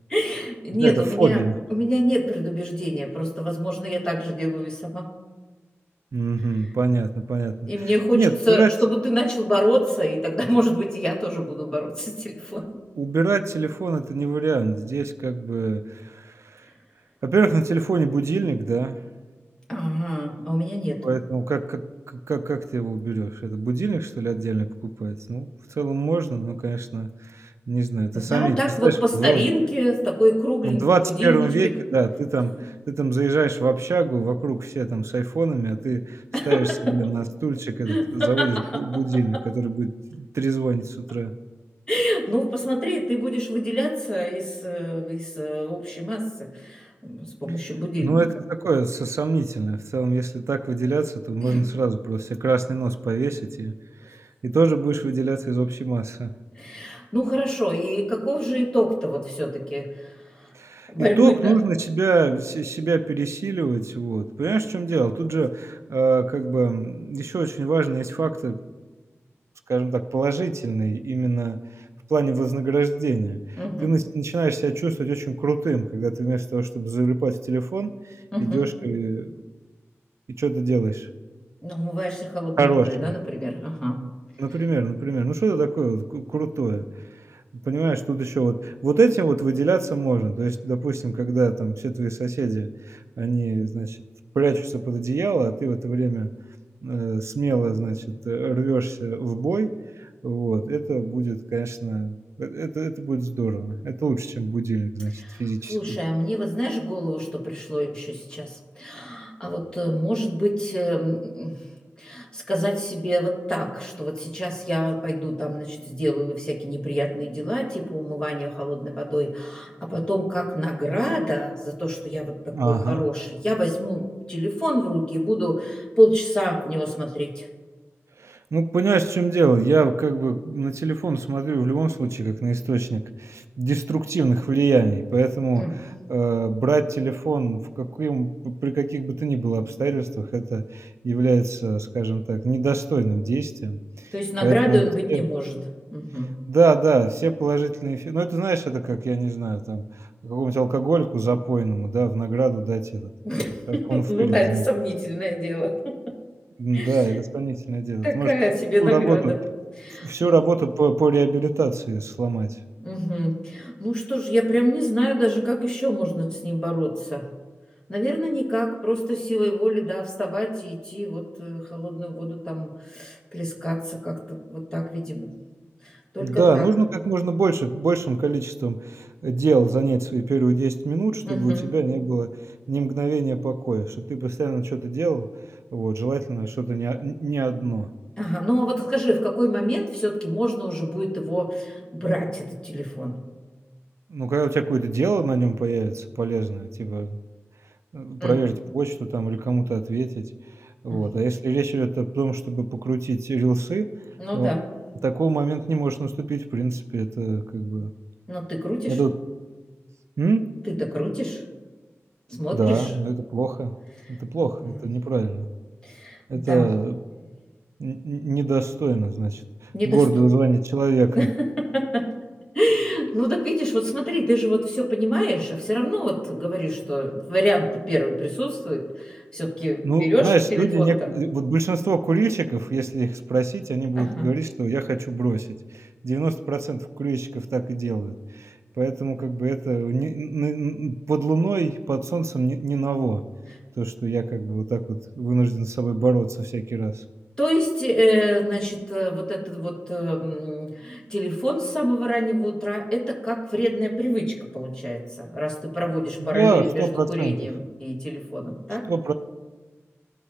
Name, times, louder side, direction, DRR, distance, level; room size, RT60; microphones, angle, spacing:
voice 1, 0.1-1.4 1.7-5.1 7.7-12.6 19.7-21.1 28.1-31.5 36.3-36.8 37.9-38.5 41.9-48.2 51.4-51.6 56.6-60.5 60.9-61.5 73.6-73.9 78.3-78.6 81.6-84.0 105.2-111.6 112.0-124.0 124.3-127.5 135.6-135.7 144.1-145.6 145.9-146.3 153.3-155.9 156.7-157.0 158.0-159.4 159.8-160.3 162.8-167.3 167.9-175.3 175.8-176.7 181.2-181.7 188.2-193.1 198.2-198.4 200.9-201.1 204.2-204.6 208.3-209.0 210.7-211.4 212.3-212.9 214.6-214.8 215.8-216.2 216.5-216.7 219.7-220.0 221.2-222.0 222.5-230.9 234.0-234.3 247.4-258.8, equal, 15° left, -3 dB, 1.7 m, -25 dB
voice 2, 0.8-1.5 6.1-8.7 13.0-16.7 17.2-19.0 21.0-21.8 22.3-25.5 25.8-28.6 28.8-29.5 30.6-41.3 47.5-47.6 48.0-53.7 54.0-56.3 60.5-68.6 69.7-71.8 72.1-79.3 80.4-81.1 82.6-83.1 84.0-84.1 84.4-86.8 87.6-94.0 94.4-96.3 96.8-99.7 100.0-106.0 122.5-123.0 128.2-144.1 144.4-145.2 146.5-153.1 153.7-154.6 156.6-158.3 158.8-159.3 160.0-162.6 176.2-185.3 185.7-187.9 194.1-197.2 197.9-200.2 200.8-203.9 204.3-204.5 205.0-207.9 208.9-209.1 210.2-210.5 212.5-213.7 214.1-215.5 216.3-217.0 217.8-221.3 229.8-235.5 235.7-243.2 243.8-247.0 256.2-257.3 258.9-259.1, right 4 dB, 70° right, 9 dB, 0.4 m, -24 dB
14.0 x 4.8 x 2.8 m, 1.3 s
wide cardioid pair, 90°, 5 cm